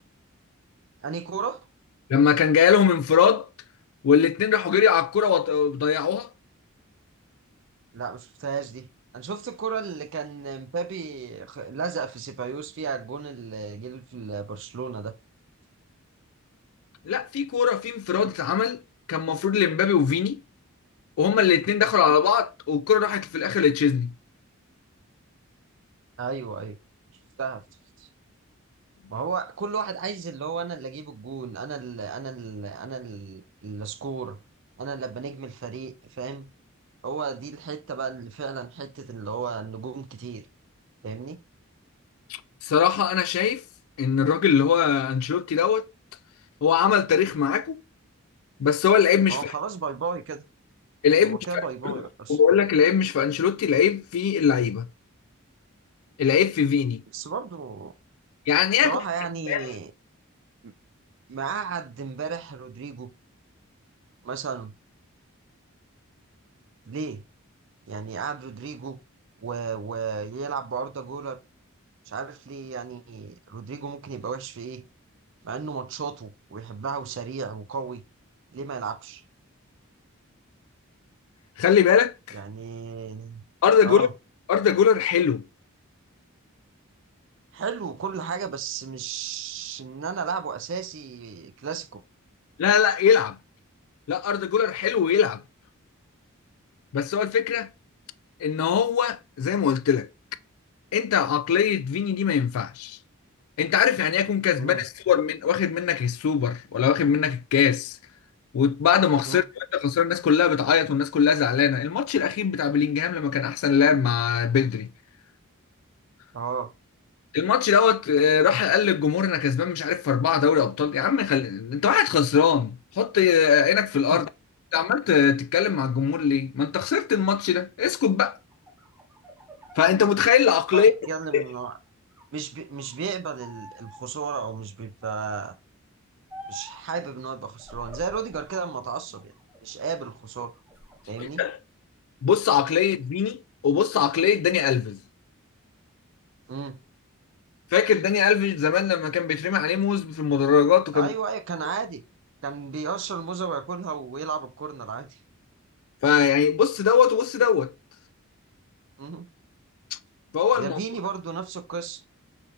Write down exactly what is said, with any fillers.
انهي كوره؟ لما كان جاي لهم انفراد والاتنين راحوا جري على الكوره وط- وضيعوها. لا ما شفتهاش دي. انا شفت الكوره اللي كان مبابي خ- لزق في سيبايوس فيها الجون اللي جه في برشلونه ده. لا، في كوره في انفراد اتعمل كان المفروض لمبابي وفيني، وهما الاتنين دخلوا على بعض والكوره راحت في الاخر لتشيزني. ايوه ايوه شفتها افتكرت. ما هو كل واحد عايز اللي هو انا اللي اجيب الجون، انا اللي انا اللي انا اللي اللي سكور، انا اللي ابقى نجم الفريق، فاهم؟ هو دي الحته بقى اللي فعلا حته اللي هو النجوم كتير، فاهمني؟ صراحه انا شايف ان الراجل اللي هو انشيلوتي دوت هو عمل تاريخ معاكم، بس هو العيب ما مش هو في خلاص باي باي كده. العيب هو مش كده في باي باي انشيلوتي، بس. وبقول لك العيب مش في انشيلوتي، العيب في اللعيبه، العيب في فيني. بس برضه يعني ايه؟ بصراحه يعني مقعد امبارح رودريجو مثلا، ليه؟ يعني قعد رودريجو و... ويلعب بأردا جولر، مش عارف ليه يعني. رودريجو ممكن يبقى وحش في ايه؟ مع انه ماتشاته ويحبها وسريع وقوي، ليه ما يلعبش؟ خلي بالك، يعني اردا جولر اه اردا جولر حلو. حلو وكل حاجة، بس مش ان انا العبه اساسي كلاسيكو. لا لا يلعب، لا اردا جولر حلو ويلعب، بس هو الفكره ان هو زي ما قلت لك، انت عقليه فيني دي ما ينفعش. انت عارف يعني ايه يكون كسبان مم. السوبر، من واخد منك السوبر ولا واخد منك الكاس، وبعد ما خسرت مم. وانت خسران الناس كلها بتعيط والناس كلها زعلانه. الماتش الاخير بتاع بلينجهام لما كان احسن لاعب مع بيدري، اه الماتش دوت آه، راح قال للجمهور انا كسبان مش عارف في اربعه دوري ابطال. يا عم خل... انت واحد خسران، حط آه، عينك في الارض. انت عمال ت- تتكلم مع الجمهور ليه؟ ما انت خسرت الماتش ده، اسكت بقى. فانت متخيل هو العقليه. بيتكلم انه مش بي... مش بيقبل ال- الخسارة، او مش بيبقى مش حابب ان هو يبقى خسران زي روديجر كده لما اتعصب، يعني مش قابل الخسارة، فاهمني؟ بص عقليه فيني وبص عقليه داني الفيز. امم فاكر داني الفيز زمان لما كان بيترمي عليه موز في المدرجات وكان، ايوه ايوه كان عادي، كان بيقشر الموزة وياكلها ويلعب الكورنر عادي. فيعني بص دوت وبص دوت. مم. فهو يا الموضوع. فيني برضو نفس القصة.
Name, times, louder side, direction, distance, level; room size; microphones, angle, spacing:
voice 1, 1.0-1.6 7.9-8.9 9.1-15.1 26.2-26.8 27.4-27.6 28.0-28.1 29.1-34.4 34.8-36.5 37.0-40.5 41.0-41.4 49.3-50.4 51.2-52.4 57.1-57.9 58.8-59.9 60.6-60.7 61.3-63.1 64.2-64.7 66.9-67.2 67.9-69.0 69.4-71.4 72.1-74.9 75.4-78.0 78.5-79.2 82.3-83.4 83.8-84.1 87.5-92.0 104.6-104.8 109.3-109.4 116.3-116.7 124.1-124.2 130.7-131.7 132.3-135.5 136.5-139.3 139.6-140.5 141.1-141.4 146.5-146.8 150.9-152.0 152.4-155.2 159.0-159.3 160.6-162.0, right 5 dB, 60° right, 0.4 m, -33 dB
voice 2, 2.1-3.5 4.0-6.3 17.1-18.8 19.1-20.4 21.2-24.1 42.6-43.6 44.0-45.9 46.6-47.8 48.6-49.5 51.0-51.4 51.8-52.0 52.3-54.9 56.2-57.0 58.5-59.0 59.5-59.6 81.6-82.4 83.6-84.1 84.5-85.4 92.6-93.4 94.1-95.4 96.9-97.7 98.4-100.1 100.9-103.0 103.6-108.0 108.5-109.4 109.7-114.9 117.3-124.3 124.7-128.4 129.8-130.9 131.3-131.4 141.4-141.6 142.2-145.0 147.7-151.1 156.0-157.7 159.9-160.0 160.3-160.8, left 8 dB, 80° left, 0.3 m, -21 dB
sound 1, 128.5-131.7 132.1-133.0 133.4-134.0 135.0-135.5 136.3-136.9 137.6-138.7 139.1-140.1 140.6-141.3, equal, 10° right, 1.0 m, -46 dB
5.6 x 2.8 x 3.3 m
head